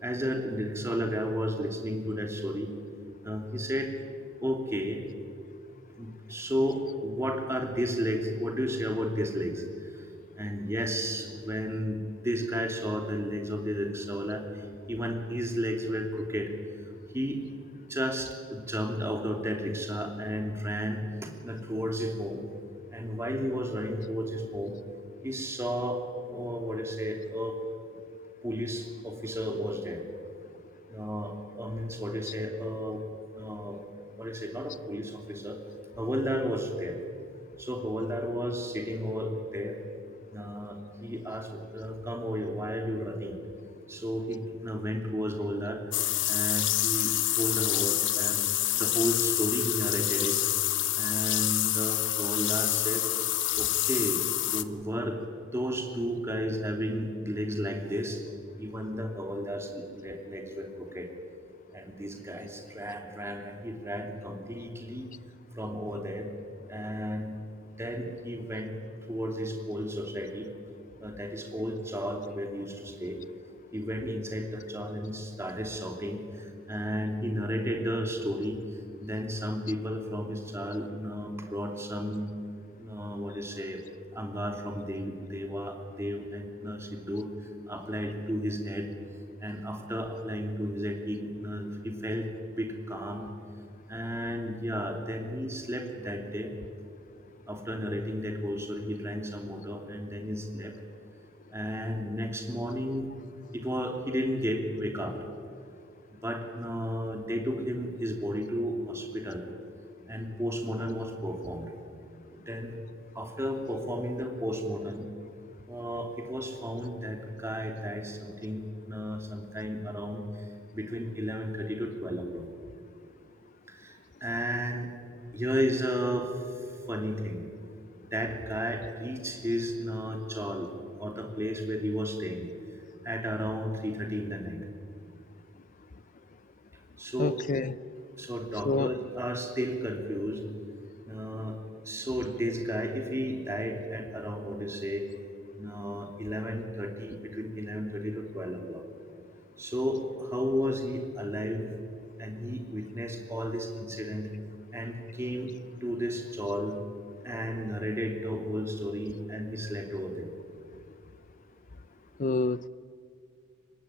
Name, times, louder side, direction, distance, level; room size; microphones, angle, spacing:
voice 1, 0.0-2.7 3.2-3.9 4.4-5.0 5.9-9.6 9.9-10.1 10.4-12.0 12.2-14.4 14.9-16.5 17.1-17.4 17.9-22.4 22.9-24.7 25.2-27.6 28.4-30.0 30.9-33.0 33.4-33.8 34.2-35.6 36.0-37.0 37.6-39.8 40.3-43.4 43.9-45.8 46.3-48.4 48.7-50.4 51.0-53.0 53.5-54.2 54.5-55.2 55.5-58.2 58.6-61.1 61.7-65.1 65.6-66.3 66.7-67.4 67.8-68.7 69.1-70.5 71.0-73.2 73.7-78.6 79.0-82.2 82.8-83.8 84.1-87.3 87.7-88.9 89.4-93.2 93.9-96.5 97.5-100.7 101.5-103.1 103.5-105.2 106.2-109.5 110.1-111.7 112.5-112.8 113.1-115.0 115.7-120.2 120.7-122.5 123.7-124.9 125.3-126.3 126.9-127.4 128.1-130.7 131.0-132.5 133.0-134.6 137.0-137.4 138.2-140.4 141.1-141.6 141.8-145.1 145.6-148.8 149.6-151.7 152.2-154.3 154.7-155.6 155.8-156.8 157.2-160.3, equal, 15° right, 2.9 m, -33 dB
sound 1, 45.9-54.6, left 15 dB, 65° left, 0.9 m, -27 dB
voice 2, 137.2-137.7 138.6-138.9 162.2-162.7, left 3 dB, 40° left, 0.5 m, -28 dB
25.0 x 19.5 x 10.0 m
head